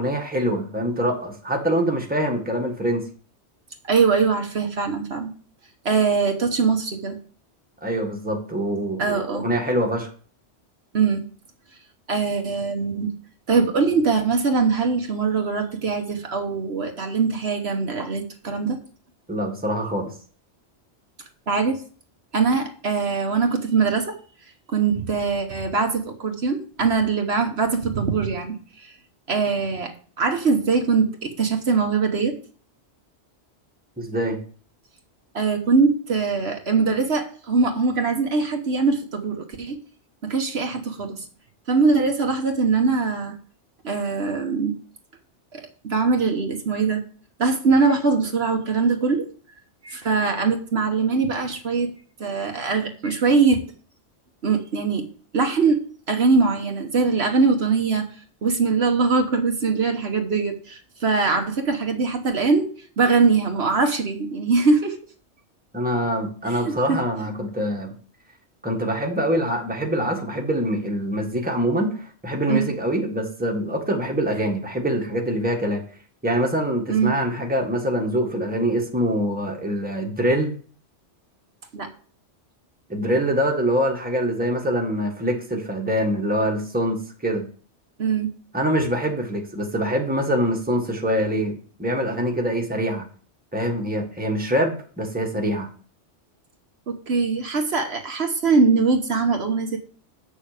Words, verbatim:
اغنيه حلوه فاهم ترقص حتى لو انت مش فاهم الكلام الفرنسي. ايوه ايوه عارفاها فعلا فعلا. آه تاتش مصري كده. ايوه بالظبط اه و- اه. واغنيه حلوه فشخ. أمم. آم، طيب قولي انت مثلا، هل في مرة جربت تعزف او اتعلمت حاجة من الآلات والكلام ده؟ لا بصراحه خالص. عارف، انا آه وانا كنت في المدرسة كنت آه بعزف اكورديون، انا اللي بع- بعزف في الطابور يعني. آه عارف ازاي كنت اكتشفت الموهبة ديت؟ ازاي؟ آه كنت آه المدرسة، هما هما كانوا عايزين أي حد يعمل في الطابور، أوكي؟ ما كانش في أي حد خالص. فالمدرسة لاحظت إن أنا آه بعمل ال- اسمه إيه ده، لاحظت إن أنا بحفظ بسرعة والكلام ده كله. فقامت معلماني بقى شوية آه أغ- شوية م- يعني لحن أغاني معينة زي الأغاني الوطنية، وبسم الله الله أكبر بسم الله الحاجات ديت. فعلى فكرة الحاجات دي حتى الآن بغنيها، ما أعرفش ليه يعني. انا انا بصراحه انا كنت كنت بحب قوي الع... بحب العزف بحب الم... المزيكا عموما. بحب الميوزك قوي بس اكتر بحب الاغاني بحب الحاجات اللي فيها كلام. يعني مثلا تسمع أمم. عن حاجه مثلا ذوق في الاغاني اسمه الدريل. لا. الدريل دوت اللي هو الحاجه اللي زي مثلا فليكس الفقدان اللي هو السونز كده. امم. انا مش بحب فليكس بس بحب مثلا السونس شويه ليه بيعمل اغاني كده ايه سريعه. فاهم هي هي مش راب بس هي سريعه. اوكي، حاسه حاسه ان ويجز عمل اغنيه زي كده.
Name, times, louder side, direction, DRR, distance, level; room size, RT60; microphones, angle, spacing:
voice 1, 0.0-3.0 7.8-10.1 19.3-20.1 34.0-34.4 65.7-67.9 68.6-75.8 76.2-80.5 82.9-87.5 88.5-93.0 93.5-95.7, equal, 10° right, 1 dB, 1.5 m, -24 dB
voice 2, 3.9-5.3 5.8-7.2 9.0-9.5 10.9-11.2 12.1-13.1 13.5-18.8 21.5-21.8 22.3-24.2 24.7-28.9 29.3-32.4 35.3-39.8 40.2-41.3 41.7-43.3 43.8-44.8 45.5-47.0 47.4-49.3 49.8-51.9 52.2-53.6 54.4-55.1 55.3-55.8 56.1-58.0 58.4-62.7 63.0-65.0 66.5-67.0 72.5-72.7 76.9-77.1 81.7-81.9 88.0-88.3 96.9-99.8, right 4 dB, 65° right, 4 dB, 1.3 m, -22 dB
7.8 x 6.6 x 4.9 m, 0.42 s
omnidirectional pair, 1.2 m